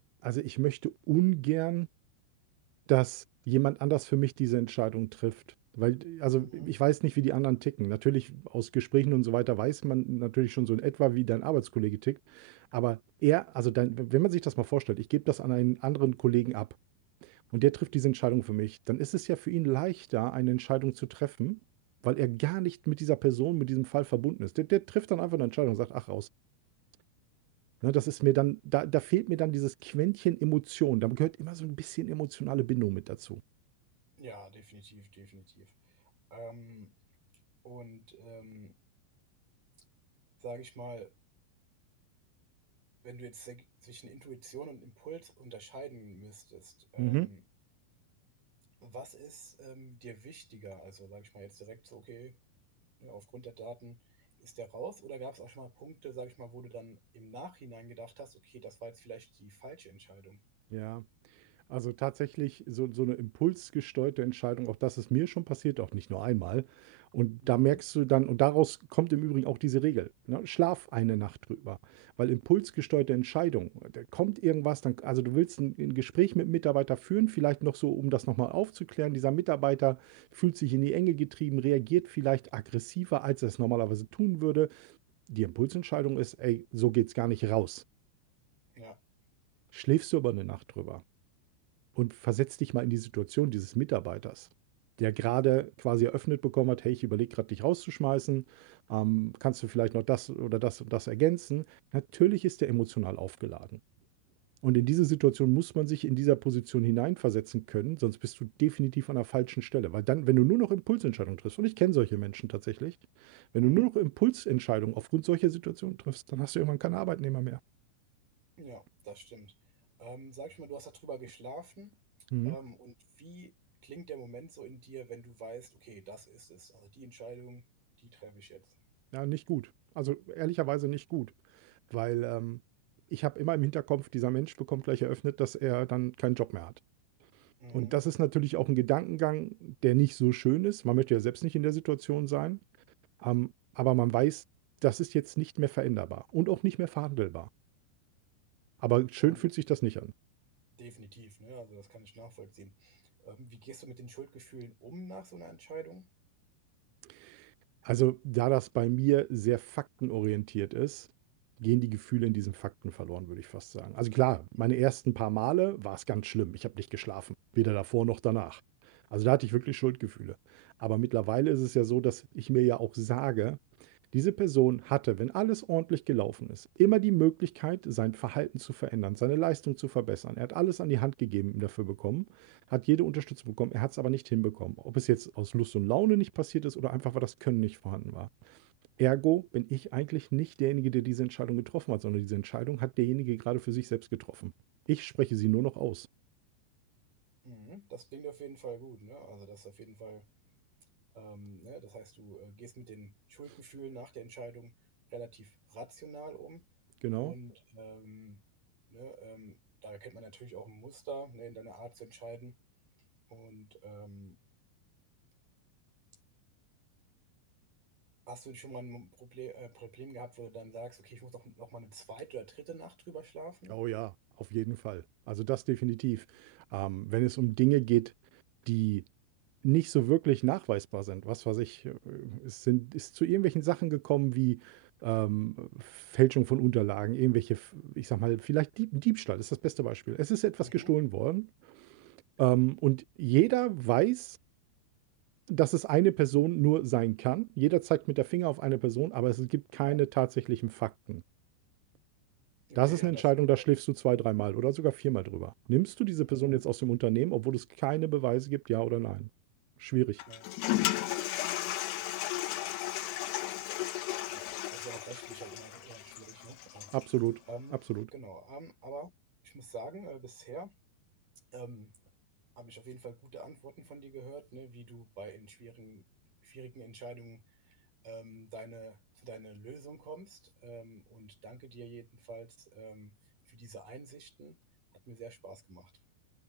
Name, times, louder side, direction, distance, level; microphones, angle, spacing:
voice 1, 0.2-1.9 2.9-5.4 5.7-16.7 17.2-21.6 22.0-26.3 27.8-33.4 47.0-47.3 60.7-61.0 61.7-84.9 85.3-87.8 89.7-91.0 92.0-94.5 95.0-103.8 104.6-113.0 113.2-117.6 122.3-122.6 129.1-129.7 130.0-131.3 131.9-132.6 133.1-136.7 137.7-142.6 143.2-144.4 144.8-147.5 148.8-150.1 157.1-157.5 157.9-161.1 161.6-168.6 169.1-173.6 174.1-188.6 189.0-194.5 194.9-196.1 207.0-207.3 223.7-224.1 224.4-228.1 228.7-229.0 229.6-241.5 241.8-242.1 242.4-244.4 245.5-251.2 252.8-259.3 259.8-260.2 266.9-267.4 267.9-268.0, right 20 dB, 85° right, 2.3 m, -29 dB
voice 2, 6.3-6.7 34.2-36.9 37.7-38.8 40.4-41.1 43.0-47.5 48.8-52.4 53.0-54.0 54.4-60.4 67.4-67.8 88.7-89.0 113.6-113.9 118.6-119.5 120.0-122.0 122.4-123.5 123.8-127.7 128.0-128.7 137.6-138.0 149.2-149.4 150.8-156.1 197.4-200.3 201.1-204.7 205.1-206.6 207.2-208.4 208.9-212.6 213.3-214.4 218.3-223.8 240.6-240.9 249.9-250.0 252.7-253.2 253.6-253.7 256.2-256.6 260.3-260.5 264.3-266.9 267.5-267.8 268.1-269.1 269.4-270.8 271.5-271.9 272.6-276.1 276.4-277.4 277.7-277.8 278.0-283.2 283.5-284.6 285.1-285.9, right 4 dB, 50° right, 7.3 m, -47 dB
Toilet flush, 260.2-267.1, left 15 dB, 80° left, 3.2 m, -35 dB
omnidirectional pair, 4.8 m